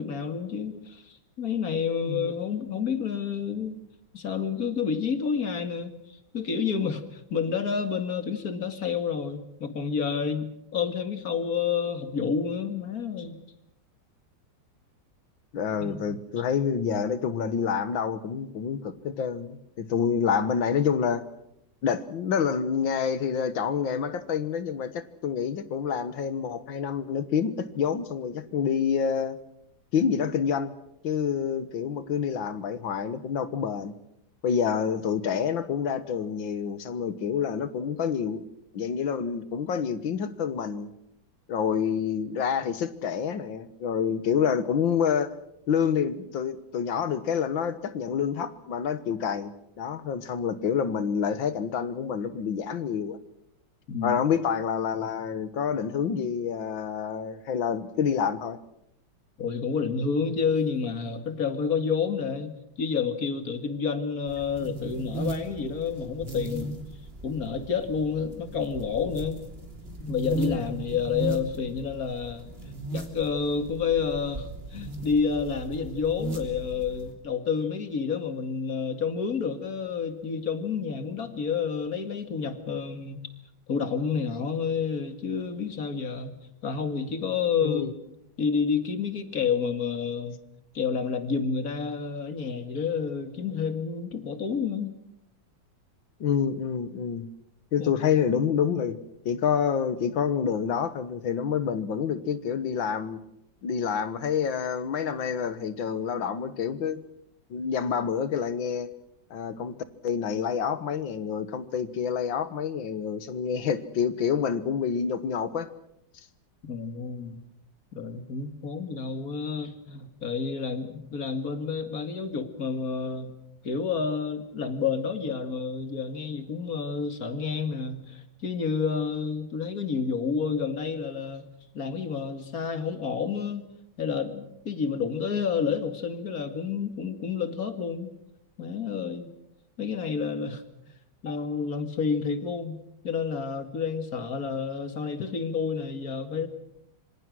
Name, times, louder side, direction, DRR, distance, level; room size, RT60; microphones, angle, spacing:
voice 1, 0.0-3.8 4.1-5.9 6.3-13.4 15.8-16.2 53.9-54.2 59.4-66.7 67.2-69.4 70.1-72.5 72.9-83.2 83.7-87.8 88.4-90.4 90.7-94.9 97.8-97.9 116.6-117.4 117.9-123.4 123.6-131.5 131.7-133.6 134.0-138.1 138.6-139.3 139.8-140.6 141.2-142.8 143.0-146.5, left 6 dB, 50° left, 9 dB, 2.5 m, -29 dB
voice 2, 15.5-21.2 21.8-29.4 29.9-30.7 31.0-33.9 34.4-38.5 38.7-40.9 41.5-45.3 45.7-53.2 54.0-58.6 87.6-87.9 96.2-97.3 97.7-99.0 99.3-103.2 103.6-107.0 107.5-108.9 109.3-109.8 110.0-115.7, left 7 dB, 85° left, 14 dB, 2.1 m, -28 dB
sound 1, 64.3-77.1, right 3 dB, 30° right, 3.5 m, -37 dB
26.0 x 25.0 x 6.3 m, 0.78 s
omnidirectional pair, 2.0 m